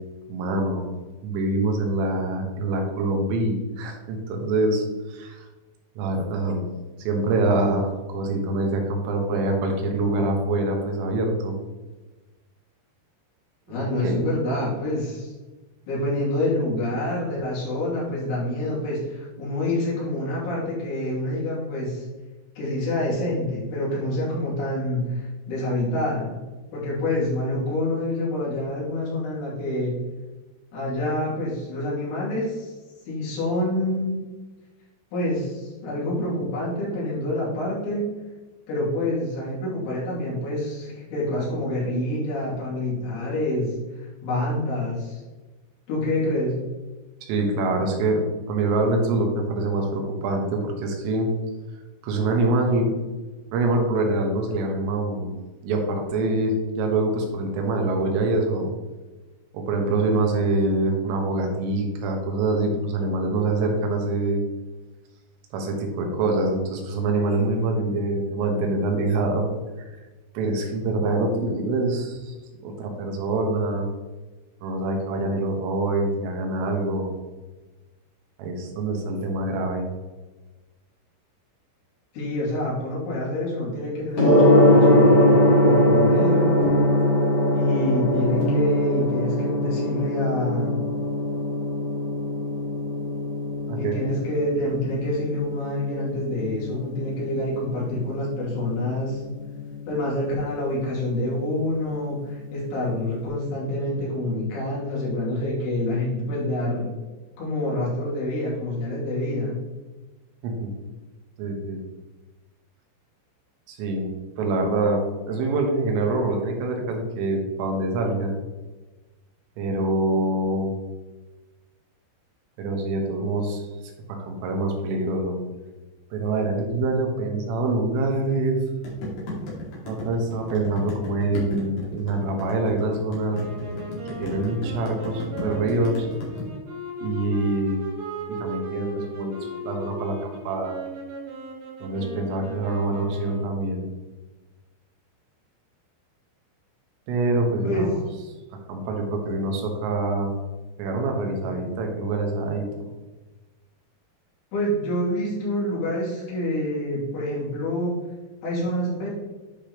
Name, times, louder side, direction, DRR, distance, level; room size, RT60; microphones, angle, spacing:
voice 1, 0.3-0.9 1.2-5.5 6.0-6.6 7.0-11.5 13.8-14.2 47.2-48.2 48.5-51.3 52.0-52.9 53.5-55.3 55.6-58.7 59.5-64.4 65.5-69.5 70.4-72.3 72.6-73.9 74.6-77.1 78.4-79.9 93.7-93.9 110.4-110.7 111.4-111.8 113.7-118.3 119.6-120.7 122.6-123.7 124.1-125.4 126.1-128.6 129.9-133.4 134.2-136.1 137.0-138.0 138.3-140.7 141.8-143.9 147.1-147.9 148.7-150.3 150.8-152.6, right 2 dB, 90° right, 2 dB, 3.8 m, -25 dB
voice 2, 13.7-15.3 15.9-22.1 22.6-26.4 26.7-30.0 30.7-32.7 33.1-34.2 35.1-38.1 38.7-45.2 45.9-46.6 82.1-86.6 87.5-90.8 93.7-99.2 99.9-106.9 107.4-109.6 147.6-147.9 154.5-158.0 158.4-159.1, left 1 dB, 75° left, -6 dB, 4.9 m, -27 dB
Gong, 84.1-103.2, left 1 dB, 40° left, 2.1 m, -22 dB
sound 1, 128.8-136.4, left 1 dB, 55° left, 3.0 m, -35 dB
sound 2, 133.3-143.6, right 1 dB, 55° right, 3.8 m, -36 dB
11.0 x 5.0 x 3.0 m, 1.2 s
omnidirectional pair, 5.7 m